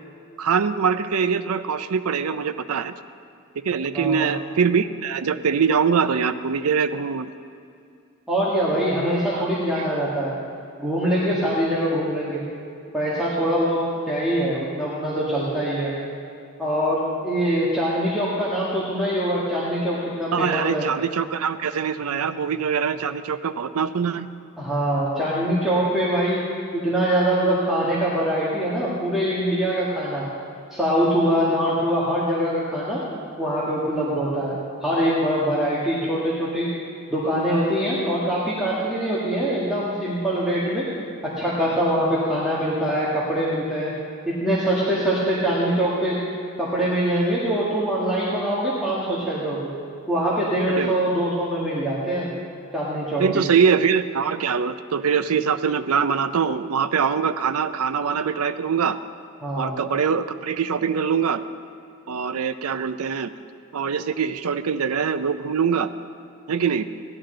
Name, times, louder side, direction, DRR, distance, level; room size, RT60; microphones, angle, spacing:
voice 1, 0.4-2.9 3.6-7.3 9.3-9.4 9.8-9.9 20.3-24.3 50.7-51.0 53.2-59.0 59.6-61.4 62.1-63.3 63.7-65.9 66.5-66.9, right 6 dB, 80° right, 11 dB, 0.5 m, -23 dB
voice 2, 3.9-4.3 8.3-10.3 10.8-12.4 12.9-15.9 16.6-20.8 24.6-26.4 26.7-30.2 30.7-33.0 33.4-34.5 34.8-36.7 37.1-40.8 41.2-43.9 44.2-46.2 46.6-49.7 50.1-52.3 52.7-53.4 59.4-59.8, right 1 dB, ahead, -9 dB, 1.8 m, -23 dB
17.0 x 11.0 x 3.9 m, 2.5 s
head